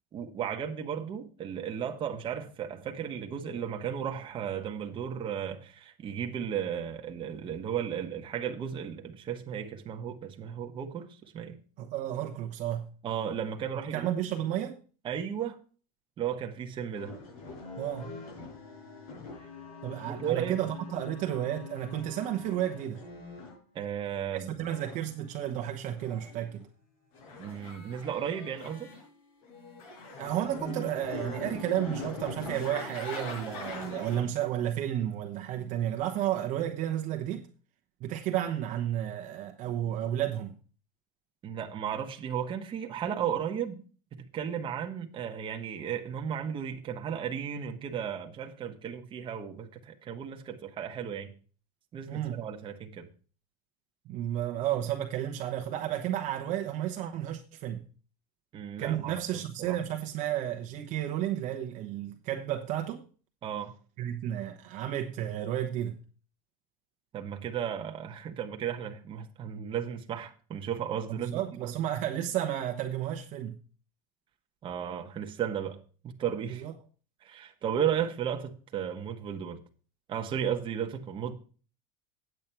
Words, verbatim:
و- وعجبني برضو الل- اللقطة، مش عارف فاكر الجزء اللي لما كانوا راح دامبلدور آه، يجيب ال- ال- ال- اللي هو ال- ال- الحاجة، الجزء اللي مش فاكر اسمها ايه، كان اسمها هو اسمها هو هوكرز اسمها ايه؟ آه، هوركروكس اه. اه لما كانوا راح كان يجيب. عمال بيشرب الميه. ايوه، اللي هو كان فيه سم ده. اه. طب انت ع- ايه على كده، طب رأيك؟ انت قريت الروايات؟ انا كنت سامع ان في روايه جديده اسمها آه. تقريبا ذا كيرست تشايلد او حاجه شبه كده، مش متاكد. مم، نزل قريب يعني قصدك؟ هو انا كنت آه، يعني قاري كلام مش اكتر، مش عارف هي روايه حقيقيه ولا ولا ولا مسا ولا فيلم ولا حاجه تانية. كنت عارف ان هو روايه جديده نازله جديد، بتحكي بقى عن عن آه، او اولادهم. لا ما اعرفش دي. هو كان في حلقة قريب بتتكلم عن آه يعني آه، ان هم عملوا ري... كان حلقة ريونيون كده، مش عارف كانوا بيتكلموا فيها، وكانت كان بيقول الناس كانت الحلقة حلوة يعني. نزلت سنة امم. ولا سنتين كده. ما- اه بس انا ما بتكلمش عليها، لا ابقى كده بقى على روايه هم لسه ما عملوهاش فيلم. مم، لا ما كان نفس اعرفهاش الشخصيه اللي مش بصراحة. عارف اسمها جي كي رولينج اللي هي ال- الكاتبه بتاعته، اه. كانت عملت آه، روايه جديده. طب ما كده طب ما كده احنا هن- لازم نسمعها ونشوفها، قصدي لازم بالظبط، بس نسمعها. هم لسه ما ترجموهاش فيلم. اه هنستنى بقى مضطرين. بالظبط. طب ايه رأيك في لقطة آه، موت فولدمورت؟ اه سوري، قصدي لقطة موت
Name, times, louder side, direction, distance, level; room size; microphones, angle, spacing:
voice 1, 0.1-11.6 13.0-14.1 15.0-15.6 16.2-17.2 20.0-20.6 23.7-24.5 27.4-28.9 41.4-43.8 44.3-51.3 51.9-53.1 58.5-59.1 59.6-59.8 63.4-63.7 67.1-71.7 74.6-75.8 76.0-76.6 77.2-79.6 80.1-81.3, right 8 dB, 25° right, 1.2 m, -34 dB
voice 2, 11.8-12.9 13.9-14.8 17.8-18.1 19.8-23.0 24.5-26.7 30.2-37.5 38.0-40.6 52.1-52.4 54.1-57.8 58.8-63.1 64.0-66.0 71.1-73.5 76.6-76.7, right 11 dB, 45° right, 1.0 m, -32 dB
sound 1, 16.9-23.6 24.6-26.6 27.1-29.1 29.4-34.2, left 2 dB, 85° left, 5.6 m, -42 dB
8.9 x 8.3 x 4.5 m
cardioid pair, 160°, 19 cm